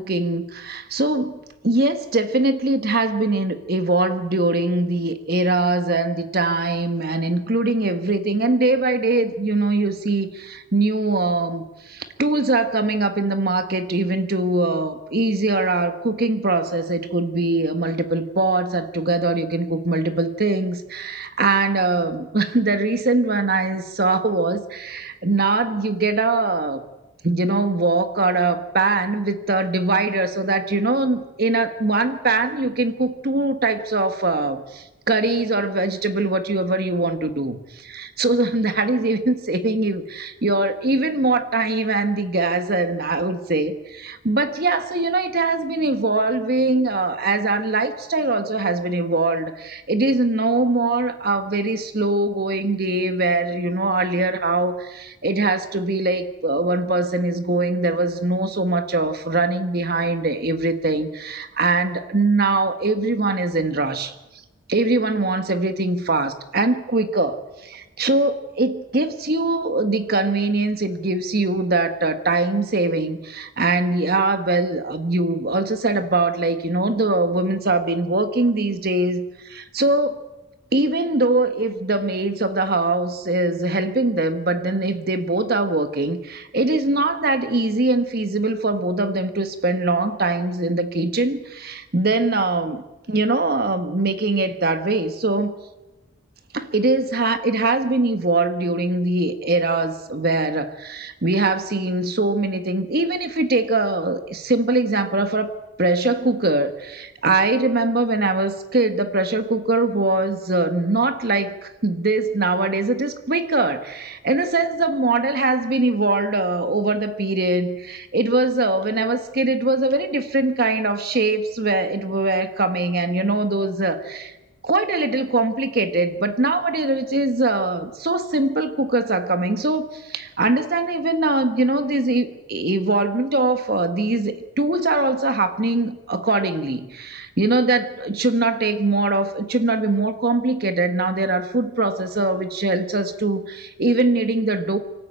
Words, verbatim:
cooking. So yes, definitely it has been in, evolved during the eras and the time, and including everything. And day by day, you know, you see new um, tools are coming up in the market, even to uh, easier our cooking process. It could be multiple pots, and together you can cook multiple things. And uh, the recent one I saw was, now you get a, you know, wok or a pan with a divider, so that, you know, in a one pan you can cook two types of uh, curries or vegetable, whatever you want to do. So that is even saving you your even more time and the gas, and I would say. But yeah, so you know, it has been evolving uh, as our lifestyle also has been evolved. It is no more a very slow going day where, you know, earlier how it has to be like uh, one person is going, there was no so much of running behind everything. And now everyone is in rush, everyone wants everything fast and quicker. So it gives you the convenience, it gives you that uh, time saving. And yeah, well, uh, you also said about, like, you know, the women's have been working these days. So even though if the maids of the house is helping them, but then if they both are working, it is not that easy and feasible for both of them to spend long times in the kitchen, then um, you know, uh, making it that way. So it is ha- it has been evolved during the eras where we have seen so many things. Even if we take a simple example of a pressure cooker, I remember when I was kid, the pressure cooker was uh, not like this nowadays. It is quicker, in the sense the model has been evolved uh, over the period. It was uh, when I was kid, it was a very different kind of shapes where it were coming, and you know, those uh, quite a little complicated. But nowadays it is uh, so simple cookers are coming. So understand, even uh, you know, this e- evolvement of uh, these tools are also happening accordingly. You know, that it should not take more of, it should not be more complicated. Now there are food processor which helps us to even kneading the dough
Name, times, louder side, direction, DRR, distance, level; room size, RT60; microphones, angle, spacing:
voice 1, 0.0-26.8 27.2-64.1 64.7-80.2 80.7-95.5 96.5-105.5 105.8-124.3 124.6-144.8, right 2 dB, 45° right, 10 dB, 1.3 m, -22 dB
24.5 x 13.0 x 8.8 m, 1.1 s
head